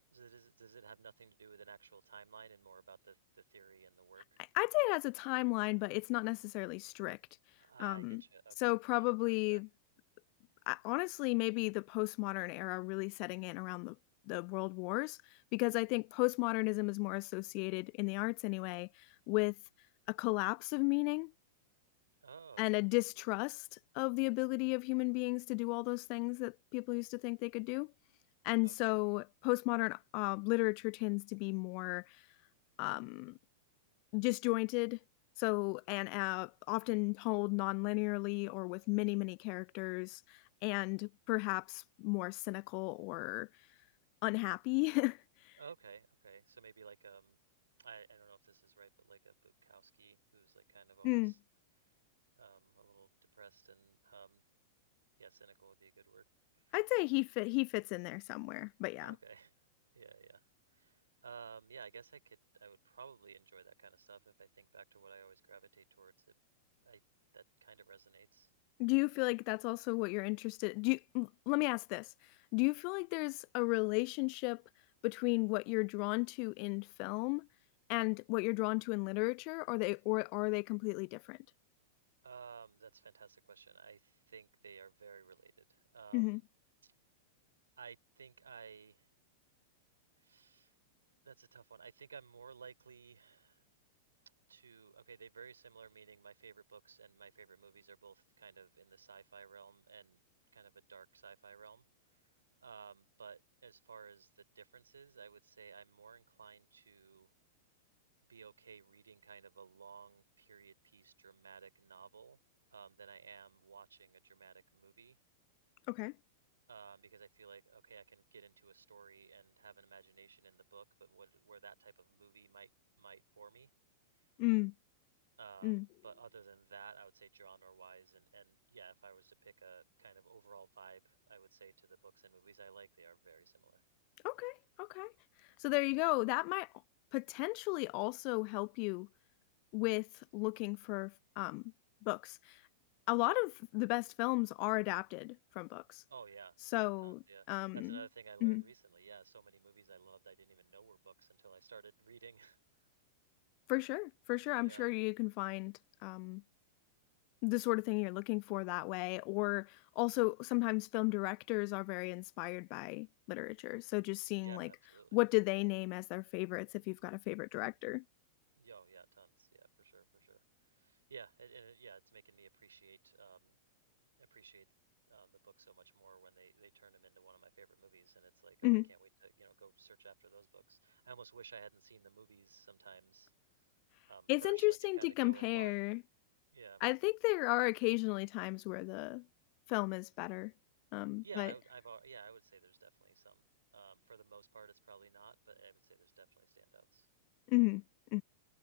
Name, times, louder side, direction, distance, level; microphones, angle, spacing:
voice 1, 0.1-4.4 7.6-9.6 22.2-22.7 28.6-29.0 45.6-47.4 47.8-51.4 52.4-54.4 55.2-56.2 56.7-56.8 59.0-59.5 59.9-60.4 60.7-66.2 66.8-67.0 67.3-68.5 82.2-86.4 86.8-86.9 87.8-89.1 90.2-90.7 91.2-93.6 94.5-100.2 100.5-101.8 102.6-107.3 108.3-112.4 112.7-115.2 116.7-122.7 123.0-123.7 125.4-133.8 143.2-143.4 146.1-152.6 154.5-154.9 164.3-165.2 168.6-170.4 170.8-173.6 174.2-174.6 175.1-183.3 184.1-186.0 186.5-186.8 191.2-193.4 193.7-197.1, right 6 dB, 70° right, 3.8 m, -56 dB
voice 2, 4.5-7.2 7.8-8.2 8.6-9.7 10.7-14.0 14.3-19.6 20.1-21.3 22.6-27.9 28.4-32.3 32.8-33.4 34.1-35.0 35.4-43.5 44.2-45.6 51.0-51.3 56.7-59.2 68.8-74.6 75.0-77.5 77.9-81.4 86.1-86.4 115.9-116.1 124.4-124.7 125.6-125.8 134.2-135.1 135.6-136.7 137.1-139.1 139.7-141.6 142.0-142.6 143.1-146.0 146.7-147.2 147.5-148.0 148.4-148.6 153.7-155.7 156.0-156.4 157.4-164.7 165.1-168.0 178.6-178.9 184.3-186.0 186.8-189.2 189.7-190.5 190.9-191.5 197.5-197.8 198.1-198.2, left 39 dB, 40° left, 0.5 m, -34 dB
figure-of-eight pair, 95°, 0 cm